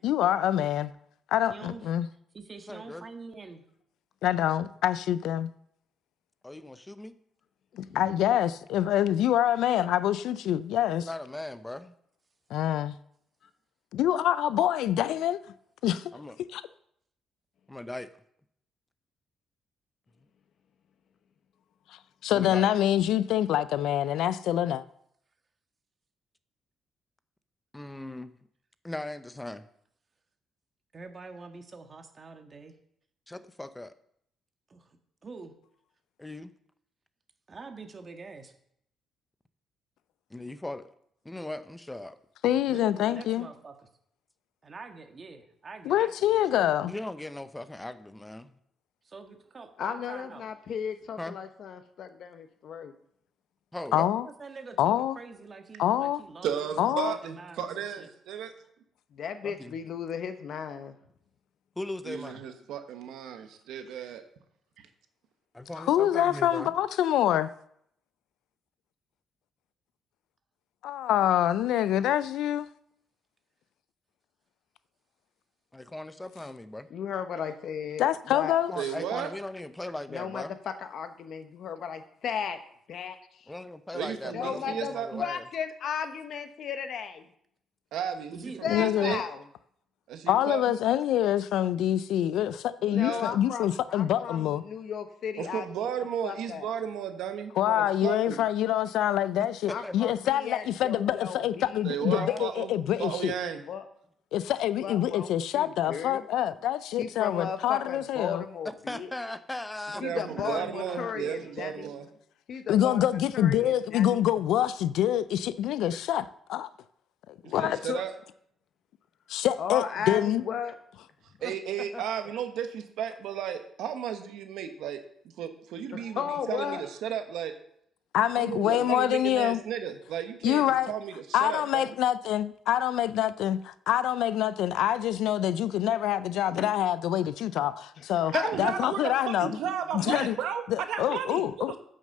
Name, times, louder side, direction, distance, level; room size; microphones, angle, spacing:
voice 1, 0.0-0.9 1.3-2.1 4.2-5.5 7.8-11.1 12.5-13.0 13.9-15.4 15.8-16.1 16.5-16.6 22.2-24.8 42.4-43.5 45.8-46.9 53.9-54.3 54.8-55.2 55.8-56.2 56.8-57.1 65.9-67.5 70.8-72.7 78.0-78.7 88.7-89.2 90.3-94.6 97.6-103.3 104.3-108.4 112.7-116.7 117.3-117.8 119.3-120.4 128.1-129.6 130.4-130.9 131.3-138.3 138.6-139.5 139.9-140.4 140.7-141.8, left 11 dB, 85° left, 0.4 m, -26 dB
voice 2, 1.5-1.8 2.3-3.6 30.9-32.7 34.7-34.8 35.2-35.5 37.5-38.5 42.7-43.7 44.6-46.1 46.5-46.6 49.0-50.4 54.2-57.7 58.0-58.1 88.3-89.1 109.8-110.0, right 4 dB, 35° right, 1.5 m, -45 dB
voice 3, 2.7-3.0 6.4-7.2 11.0-11.9 16.1-16.4 17.7-18.1 22.3-22.7 27.7-28.3 28.8-29.6 33.3-33.9 36.2-36.5 40.3-40.9 41.2-42.2 46.8-48.5 51.2-51.4 53.7-54.1 59.4-59.8 61.8-62.4 65.5-66.7 75.7-76.9 78.7-80.6 83.5-85.4 99.4-100.1 108.6-111.1 121.4-122.0 139.9-140.3, left 1 dB, 10° left, 0.7 m, -39 dB
voice 4, 49.8-52.9 59.1-61.0 76.9-78.5 80.1-82.6 82.9-83.5 84.3-87.3 88.6-89.4 92.9-95.7 96.2-96.7 99.7-102.4 103.7-103.8 104.8-106.2 107.0-109.1 110.0-111.9 112.5-113.1 113.3-114.2 117.5-118.0 119.6-120.7 125.9-126.8 136.5-136.7 138.0-138.5 139.4-139.7, left 7 dB, 65° left, 1.0 m, -35 dB
voice 5, 56.4-58.5 62.0-64.2 78.8-79.3 83.9-85.2 87.9-89.2 90.1-90.6 92.8-93.2 95.4-98.4 101.8-102.7 103.0-103.6 110.0-112.1 117.4-118.1 121.4-125.0 125.4-127.5 128.4-131.9 138.3-141.8, right 8 dB, 85° right, 1.2 m, -34 dB
8.9 x 6.4 x 6.7 m
cardioid pair, 90°, 0 cm